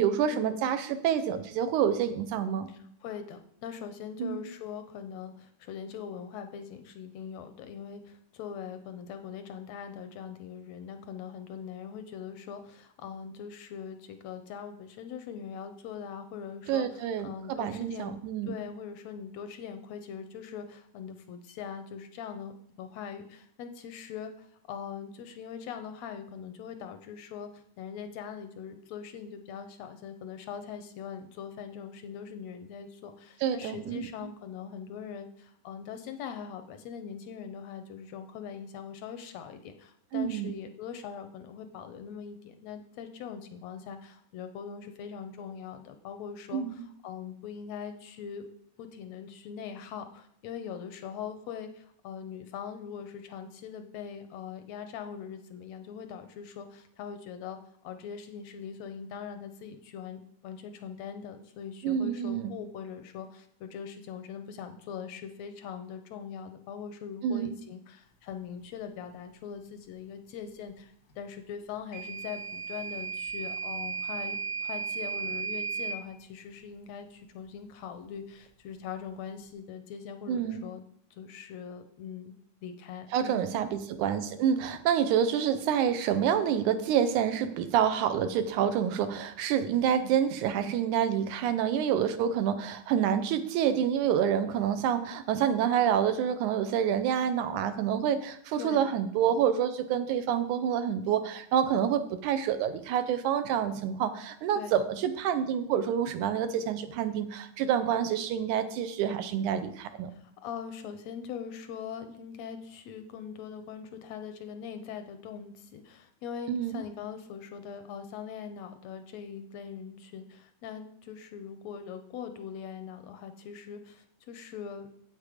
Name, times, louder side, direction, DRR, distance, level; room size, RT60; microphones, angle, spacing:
voice 1, 0.0-2.7 4.2-4.4 16.7-18.5 33.4-34.1 40.1-40.5 46.5-46.8 61.8-62.5 67.2-67.5 80.3-80.6 83.1-110.1 116.5-116.8, right 9 dB, 75° right, 10 dB, 2.0 m, -28 dB
voice 2, 2.7-18.2 18.5-48.5 48.8-57.6 57.8-80.8 81.1-82.3 82.6-83.5 98.6-98.9 104.5-104.7 110.1-124.9, left 7 dB, 75° left, 8 dB, 1.6 m, -42 dB
Microwave oven / Alarm, 71.9-76.0, right 5 dB, 55° left, 1.1 m, -35 dB
8.4 x 8.1 x 4.9 m, 0.67 s
omnidirectional pair, 3.7 m